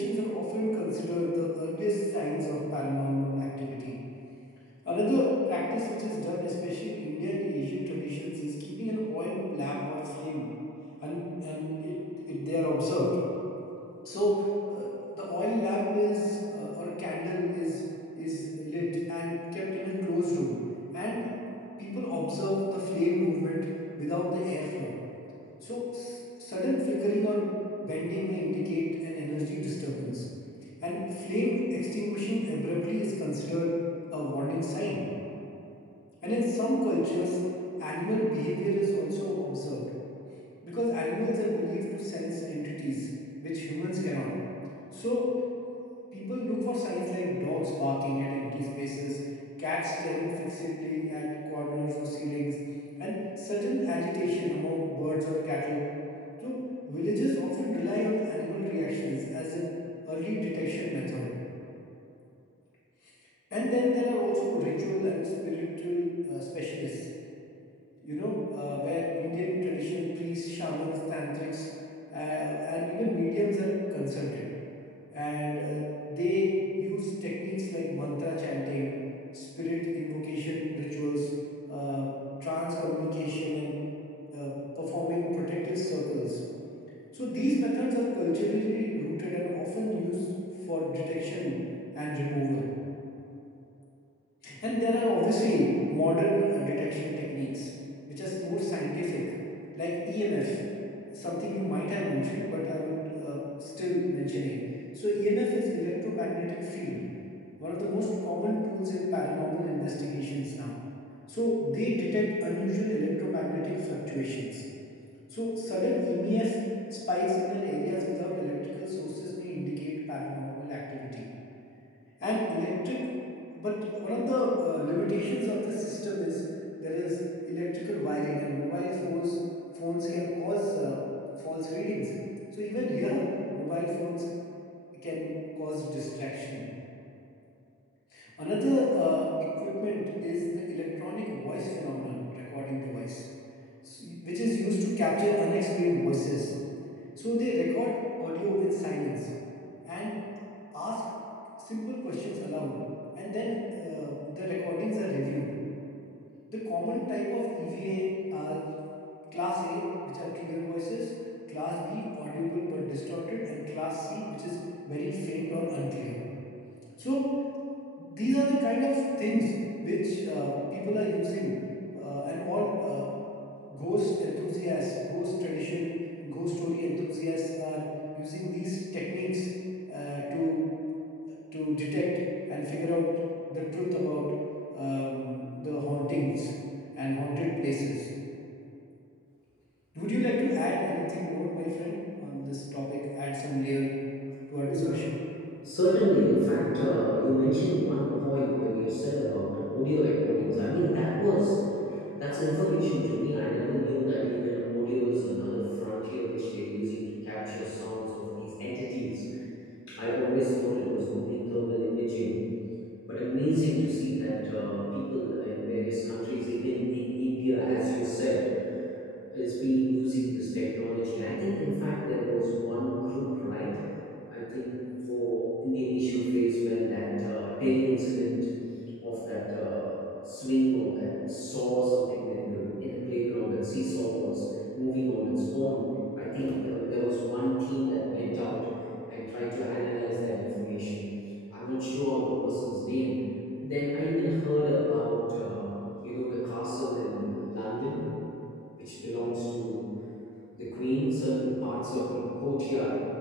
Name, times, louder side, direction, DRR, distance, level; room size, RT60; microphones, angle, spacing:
voice 1, 0.0-3.9 4.8-10.4 11.0-13.1 14.0-17.8 18.1-20.6 20.9-21.3 21.8-23.7 24.0-24.9 25.6-27.5 27.8-30.2 30.8-33.7 34.1-35.0 36.2-37.4 37.8-39.8 40.6-43.1 43.4-44.3 44.9-45.3 46.1-49.2 49.6-52.6 53.0-55.8 56.4-56.6 56.9-59.7 60.0-61.3 63.5-67.1 68.0-71.7 72.1-74.4 75.1-76.5 76.8-78.9 79.3-81.3 81.7-82.1 82.4-83.8 84.3-86.4 87.1-90.3 90.7-91.6 91.9-92.6 94.4-97.7 98.1-99.2 99.8-100.6 101.1-104.6 104.9-107.0 107.6-110.7 111.3-114.6 115.3-116.6 116.9-121.2 122.2-123.0 123.5-126.4 126.8-127.2 127.4-129.4 129.7-131.0 131.4-132.1 132.6-133.2 133.5-134.2 135.0-136.6 138.1-143.2 143.8-146.5 147.2-149.3 149.8-150.2 150.7-151.0 151.6-152.8 153.1-155.5 156.5-158.7 159.3-161.1 161.5-164.6 164.9-166.2 167.0-167.3 168.0-169.5 169.8-171.5 171.9-173.1 173.7-176.0 176.2-177.8 178.1-179.5 179.9-180.6 181.5-182.1 182.5-183.1 183.5-184.3 184.7-186.5 186.9-188.1 189.9-193.9 194.5-195.0, left 1 dB, 45° left, -11 dB, 1.2 m, -30 dB
voice 2, 194.6-195.0 195.6-209.4 209.9-212.4 213.0-218.7 219.3-223.8 224.3-224.8 225.1-228.5 229.0-234.5 234.7-235.9 236.2-238.7 239.1-241.1 241.5-243.2 243.5-248.1 248.8-249.9 250.5-252.9, equal, 65° left, -9 dB, 1.2 m, -29 dB
6.9 x 3.1 x 2.5 m, 2.9 s
head